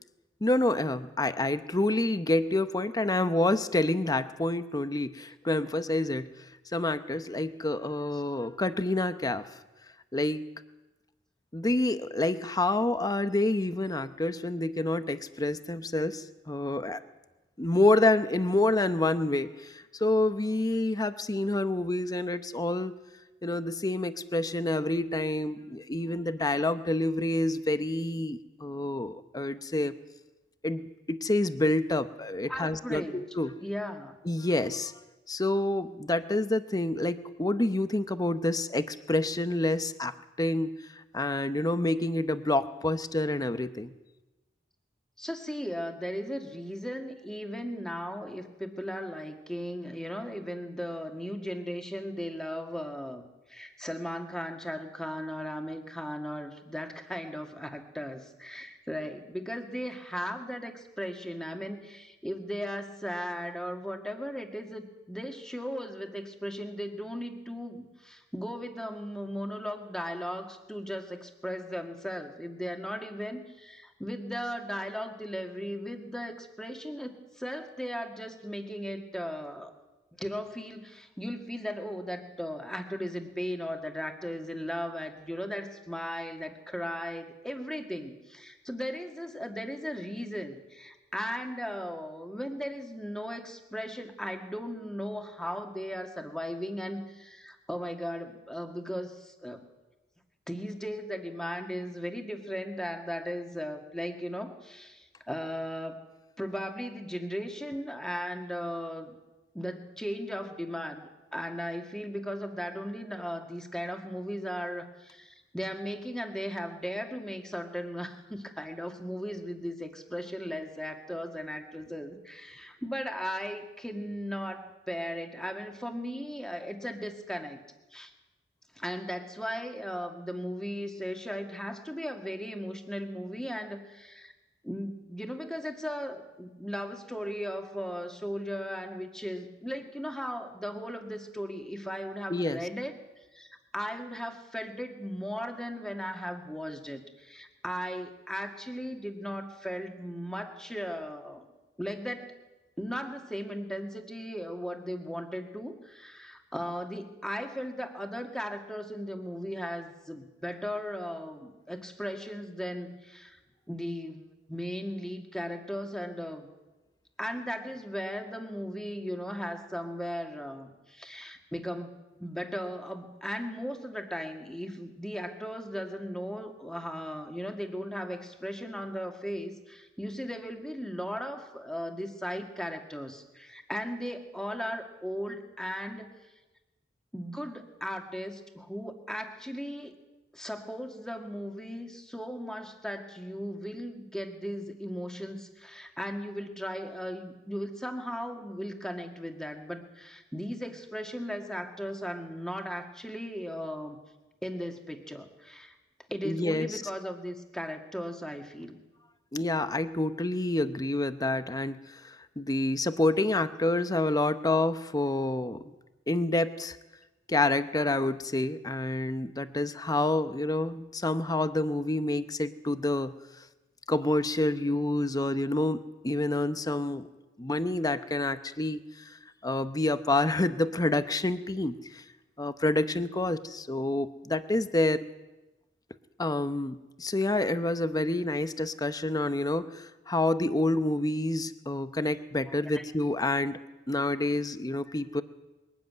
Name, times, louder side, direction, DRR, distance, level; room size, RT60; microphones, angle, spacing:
voice 1, 0.4-6.3 6.7-9.5 10.1-10.5 11.5-17.0 17.6-22.9 23.4-30.0 30.6-33.6 34.2-34.9 35.3-40.8 41.1-43.9 142.3-142.6 206.2-206.8 209.3-215.7 216.1-216.8 217.3-223.1 223.9-227.1 227.4-229.2 229.4-232.0 232.4-235.1 236.2-243.6 243.9-245.2, left 2 dB, 20° left, 12 dB, 0.8 m, -28 dB
voice 2, 32.5-33.2 33.6-34.1 45.2-79.7 80.2-99.6 100.5-106.0 106.4-109.2 109.5-127.6 127.9-128.1 128.8-134.3 134.6-143.0 143.3-143.5 143.7-151.4 151.8-152.4 152.8-163.4 163.7-164.2 164.5-166.5 167.2-171.9 172.2-186.1 187.1-190.0 190.3-204.0 204.4-205.8 206.1-208.8 242.5-242.8, equal, 5° left, 4 dB, 2.0 m, -37 dB
22.0 x 13.0 x 9.5 m, 1.1 s
head